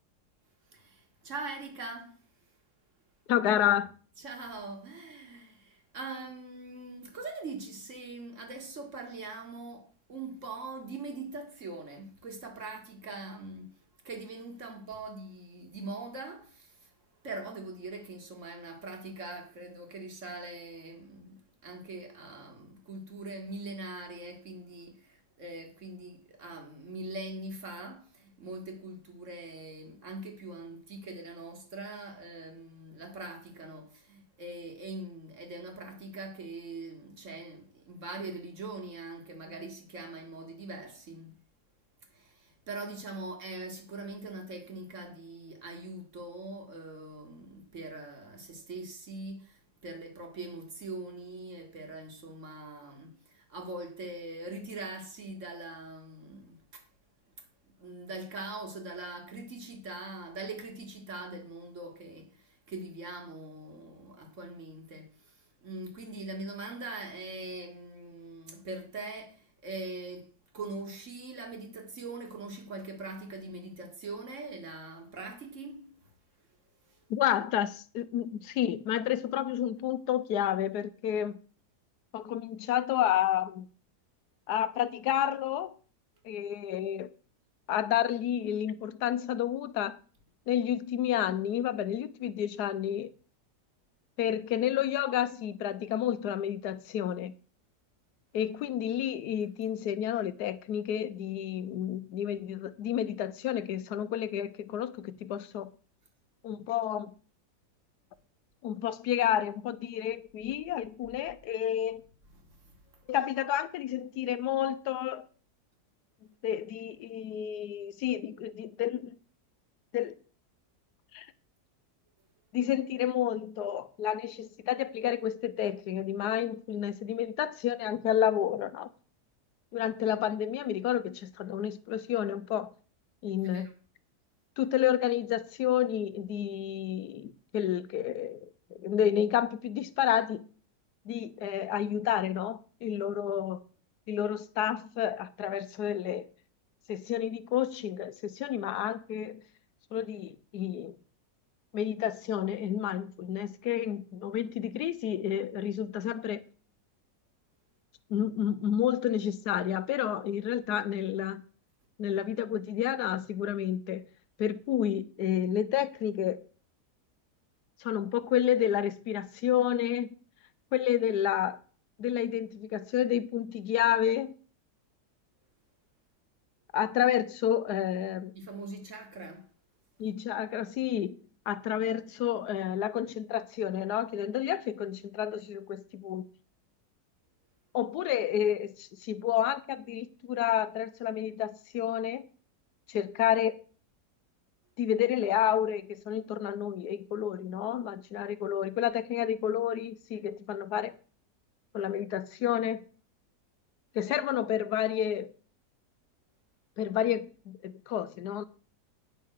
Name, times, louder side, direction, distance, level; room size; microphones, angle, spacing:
voice 1, 0.7-2.2 4.2-13.7 14.0-16.9 17.2-41.4 42.1-56.8 57.6-65.4 65.6-70.3 70.5-76.0 76.9-77.0 112.4-113.1 133.4-133.7 178.3-179.5, right 2 dB, 50° right, 2.2 m, -42 dB
voice 2, 3.3-3.9 77.1-81.4 82.1-83.7 84.5-85.7 86.2-87.1 87.7-90.0 90.5-93.1 94.2-97.3 98.3-105.7 106.4-107.1 108.6-112.0 113.1-115.3 116.4-119.2 119.9-120.2 121.1-121.3 122.5-128.9 129.7-132.7 133.2-133.7 134.6-138.5 138.8-140.5 141.1-143.6 144.1-146.3 146.9-149.4 149.9-151.0 151.7-156.4 158.1-161.4 162.0-164.0 164.4-166.4 167.8-170.1 170.7-171.6 172.0-174.3 176.7-178.3 180.0-181.1 181.5-186.3 187.7-192.3 192.9-193.6 194.8-201.0 201.7-202.8 203.9-205.3 206.8-208.4, left 11 dB, 75° left, 1.2 m, -30 dB
9.0 x 5.6 x 6.3 m
omnidirectional pair, 1.8 m